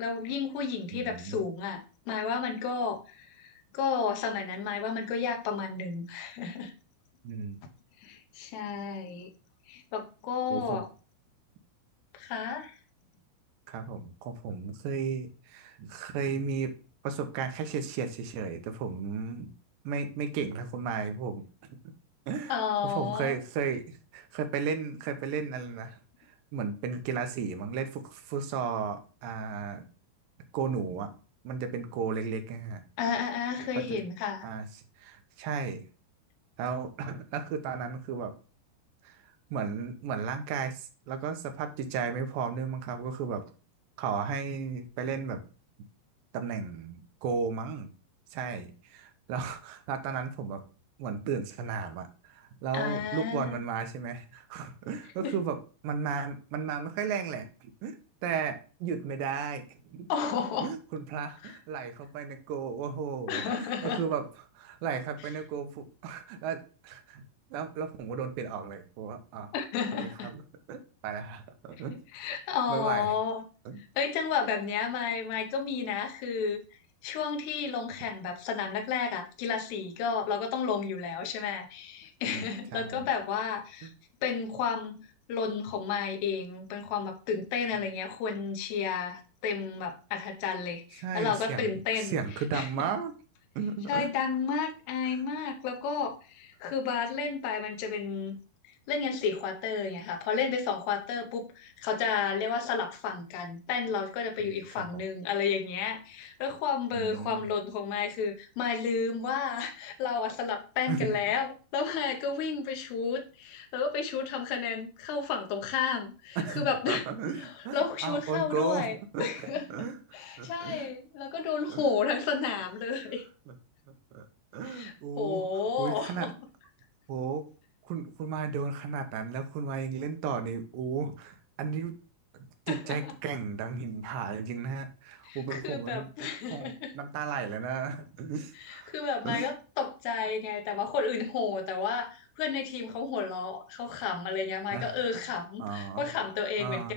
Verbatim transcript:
แล้วยิ่งผู้หญิงที่แบบสูงอ่ะหมายว่ามันก็ก็สมัยนั้นหมายว่ามันก็ยากประมาณหนึ่ง อืมใช่แล้วก็โอ้ของค่ะครับผมของผมเคยเคยมีประสบการณ์แค่เฉียดเฉียดเฉยๆแต่ผมไม่ไม่เก่งเท่าคุณมายผมอ๋อผมเคยเคยเคยไปเล่นเคยไปเล่นอะไรนะเหมือนเป็นกีฬาสีมั้งเล่นฟุตฟุตซอลอ่าโกหนูอ่ะมันจะเป็นโกเล็กๆนะฮะอ่าอ่าอ่าเคยเขาจะเห็นค่ะอ่าใช่แล้วแล้วคือตอนนั้นคือแบบ เหมือนเหมือนร่างกายแล้วก็สภาพจิตใจไม่พร้อมด้วยมั้งครับก็คือแบบขอให้ไปเล่นแบบตำแหน่งโกมั้งใช่แล้วแล้วตอนนั้นผมแบบเหมือนตื่นสนามอะแล้อ่วลูกบอลามันมาใช่ไหมก็คือแบบมันมามันมาไม่ค่อยแรงแหละแต่หยุดไม่ได้ โอ้โห คุณพระไหลเข้าไปในโกโอ้โหก็คือแบบไหลเข้าไปในโกฟุแล้วแล้วแล้วผมก็โดนเปลี่ยนออกเลยเพราะว่าอ่าโอเคครับไปแล้วครับอ๋อไม่ไหวเอ้ยจังหวะแบบเนี้ยมายมายก็มีนะคือช่วงที่ลงแข่งแบบสนามแรกๆอ่ะกีฬาสีก็เราก็ต้องลงอยู่แล้วใช่ไหม อืม แล้ใช่วก็แบบว่าเป็นความลนของมายเองเป็นความแบบตื่นเต้นอะไรเงี้ยคนเชียร์เต็มแบบอัศจรรย์เลยใช่แล้วเราก็เสียงตื่นเต้น เสียงคือดังมาก ใช่ดังมากอายมากแล้วก็คือบาสเล่นไปมันจะเป็นเล่นกันสี่ควอเตอร์ไงค่ะพอเล่นไปสองควอเตอร์ปุ๊บเขาจะเรียกว่าสลับฝั่งกันแป้นเราก็จะไปอยู่อีกครับผมฝั่งหนึ่งอะไรอย่างเงี้ยแล้วความเบลออืร์ความหล่มนของมายคือมายลืมว่าเราอะสลับแป้นกันแล้วแล้วมายก็วิ่งไปชูตแล้วก็ไปชูตทำคะแนนเข้าฝั่งตรงข้ามคือแบบแล้วอ้าวโอนชูตเข้าโก ด้วยใช่แล้วก็โดนโหทั้งสนามเลย โอ้โโหขนาดห โอ้คุณคุณมาโดนขนาดนั้นแล้วคุณมายังเล่นต่อนี่โอ้อันนี้จิตใจแกร่งดังหินผาจริงๆนะฮะโอ้เป็นผมนี่คือแบบ โอ้น้ำตาไหลแล้วนะ คือแบบมายก็ตกใจไงแต่ว่าคนอื่นโหแต่ว่าเพื่อนในทีมเขาหัวเราะเขาขำอะไรเงี้ยมายก็เออขอ๋อำก็ขำตัวเองอ๋อ เหมือนกัน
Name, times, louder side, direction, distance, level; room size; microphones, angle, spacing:
voice 1, 0.0-6.7 8.0-9.3 9.7-10.9 12.1-12.8 22.5-23.4 33.0-34.5 52.7-53.6 55.2-55.4 60.1-60.7 61.4-61.5 63.3-64.0 69.5-70.3 72.1-73.4 73.8-76.6 77.0-83.9 84.2-92.1 92.5-92.9 93.9-98.4 98.9-117.1 117.4-119.9 120.1-123.2 124.6-126.4 132.7-133.1 135.2-136.9 138.6-146.9, left 6 dB, 80° left, 3.1 m, -32 dB
voice 2, 0.9-1.4 7.2-7.6 10.5-10.8 13.7-16.8 17.0-19.5 19.9-21.4 21.7-21.8 22.3-22.6 22.8-23.8 24.1-26.0 26.5-29.8 30.5-31.1 31.4-32.8 33.7-34.0 34.4-34.7 35.0-35.8 36.6-38.3 39.0-39.2 39.5-43.4 44.0-45.4 46.3-47.9 48.3-50.6 51.0-60.1 60.6-64.3 64.6-67.2 67.5-69.5 70.2-70.4 70.7-70.8 71.0-72.0 72.7-73.1 73.7-73.8 82.3-82.5 82.7-83.0 83.8-83.9 91.0-93.1 93.6-94.1 104.4-104.6 104.9-105.0 106.9-107.5 110.9-111.2 116.4-120.0 120.4-120.9 121.7-121.9 123.5-123.6 124.1-124.3 124.5-125.4 125.8-126.3 127.1-127.5 127.8-131.9 132.7-136.1 136.5-138.9 139.2-139.5 144.7-145.0 145.6-146.1 146.6-146.9, right 6 dB, 75° right, 2.2 m, -34 dB
8.0 x 3.2 x 5.1 m
omnidirectional pair, 4.8 m